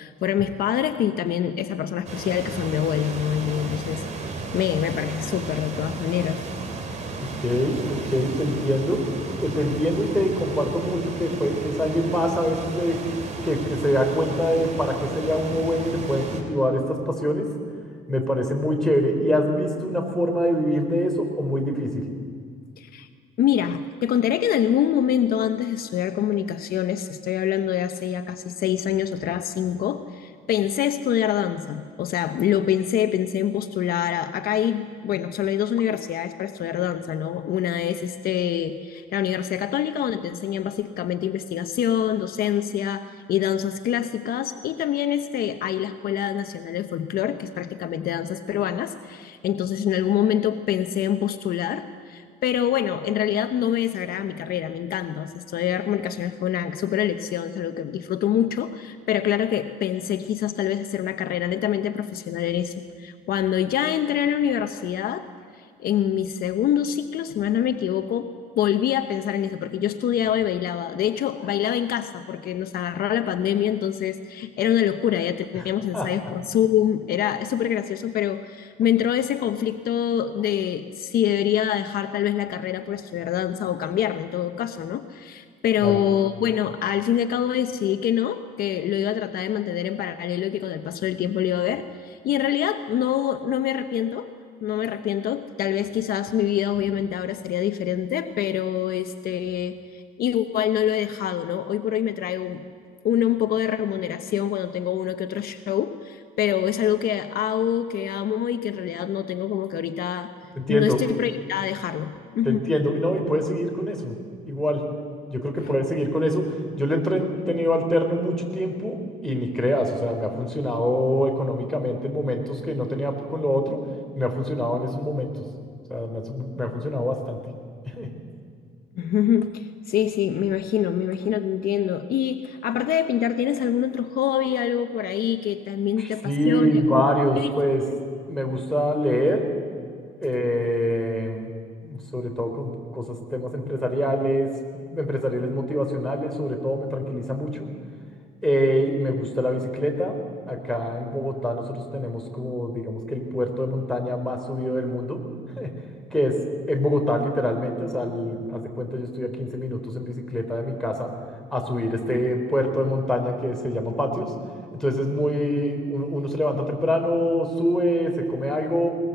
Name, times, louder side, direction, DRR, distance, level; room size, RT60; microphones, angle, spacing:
voice 1, 0.0-6.5 22.8-23.1 23.4-65.3 65.6-94.3 94.6-102.6 103.0-110.3 110.7-112.7 115.6-115.7 129.0-137.1 137.4-137.5 137.9-138.0, left 10 dB, 65° left, 9 dB, 0.9 m, -25 dB
sound 1, 2.1-16.4, right 3 dB, 45° right, 3.4 m, -34 dB
voice 2, 7.4-9.0 9.4-13.0 13.4-17.5 18.1-22.0 75.9-76.3 85.8-86.0 110.6-111.0 112.4-114.1 114.5-114.8 115.3-116.5 116.8-119.0 119.2-123.8 124.2-125.3 125.9-127.4 127.9-128.1 136.0-137.8 138.3-139.4 140.2-141.5 141.8-147.7 148.4-150.2 150.5-155.2 155.6-155.7 156.1-156.4 156.7-161.1 161.5-164.3 164.8-168.9, equal, 5° left, 1 dB, 4.4 m, -25 dB
21.0 x 20.5 x 8.1 m, 2.1 s
cardioid pair, 110°, 17 cm